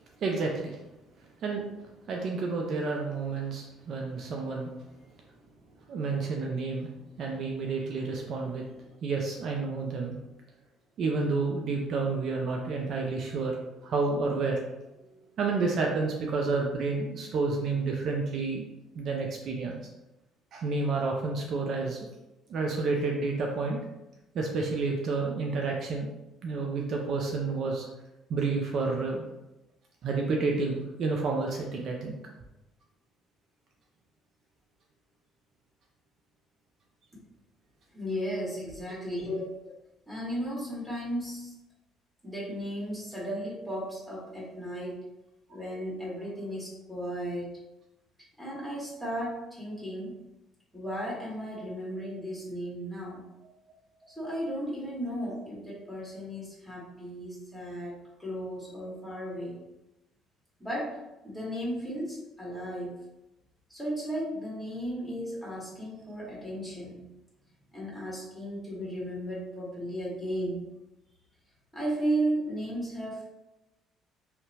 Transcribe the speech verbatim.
Exactly. And I think you know there are moments when someone mention a name and we immediately respond with, yes, I know them, even though deep down we are not entirely sure how or where. I mean, this happens because our brain stores name differently than experience. Name are often stored as isolated data point, especially if the interaction you know, with the person was brief or uh, repetitive in a formal setting, I think. Yes, exactly. And you know, sometimes that name suddenly pops up at night when everything is quiet. And I start thinking, why am I remembering this name now? So I don't even know if that person is happy, sad, close, or far away. But the name feels alive. So it's like the name is asking for attention and asking to be remembered properly again. I feel names have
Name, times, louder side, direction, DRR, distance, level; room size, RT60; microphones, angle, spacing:
voice 1, 0.2-0.7 1.4-1.6 2.1-4.7 5.9-6.9 7.2-8.6 9.0-10.2 11.0-13.6 13.8-14.6 15.4-18.6 18.9-19.8 20.5-22.0 22.5-23.8 24.3-26.1 26.4-27.9 28.3-29.3 30.0-32.2 38.9-39.0, right 4 dB, 60° right, 0 dB, 0.4 m, -30 dB
voice 2, 37.9-39.5 40.1-41.5 42.2-45.0 45.5-47.5 48.4-50.2 50.7-53.2 54.1-59.6 60.6-61.0 61.2-63.0 63.7-67.0 67.7-70.6 71.7-73.3, right 1 dB, 5° right, -6 dB, 1.4 m, -35 dB
2.6 x 2.1 x 2.7 m, 0.95 s
hypercardioid pair, 60°, 0 cm